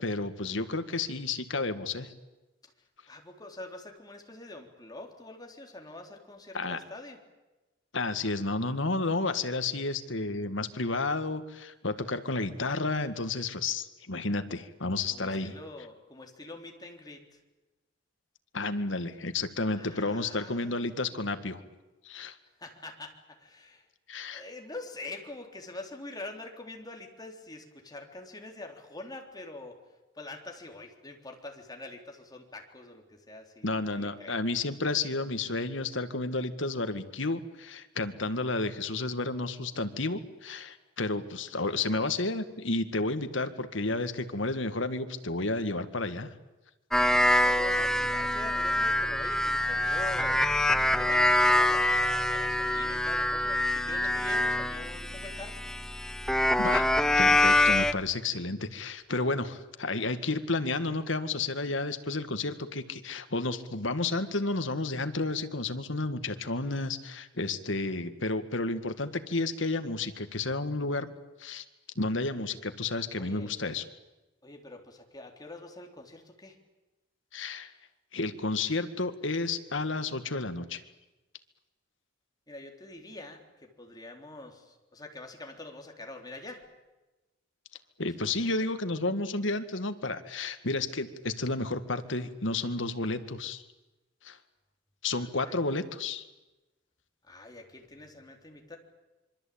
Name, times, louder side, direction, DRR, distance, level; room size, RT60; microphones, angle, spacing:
voice 1, 0.0-2.1 6.5-6.8 7.9-15.5 18.5-21.6 22.0-22.4 24.1-24.4 33.6-46.3 56.6-56.9 57.2-71.1 71.4-71.6 72.0-73.8 77.3-77.7 78.1-80.8 88.0-93.6 94.2-94.4 95.0-96.2, left 3 dB, 70° left, 10 dB, 1.9 m, -31 dB
voice 2, 3.1-7.2 15.1-17.2 19.7-21.3 22.6-23.9 24.3-29.8 30.1-34.4 46.9-50.5 51.0-55.6 73.2-73.5 74.4-76.6 82.5-86.6 88.3-88.7 89.5-89.6 95.2-95.6 97.2-98.8, left 2 dB, 20° left, 2 dB, 3.8 m, -45 dB
Cobra Eye, 46.9-57.9, left 1 dB, 5° left, 0.8 m, -25 dB
26.0 x 24.5 x 8.8 m, 1.1 s
head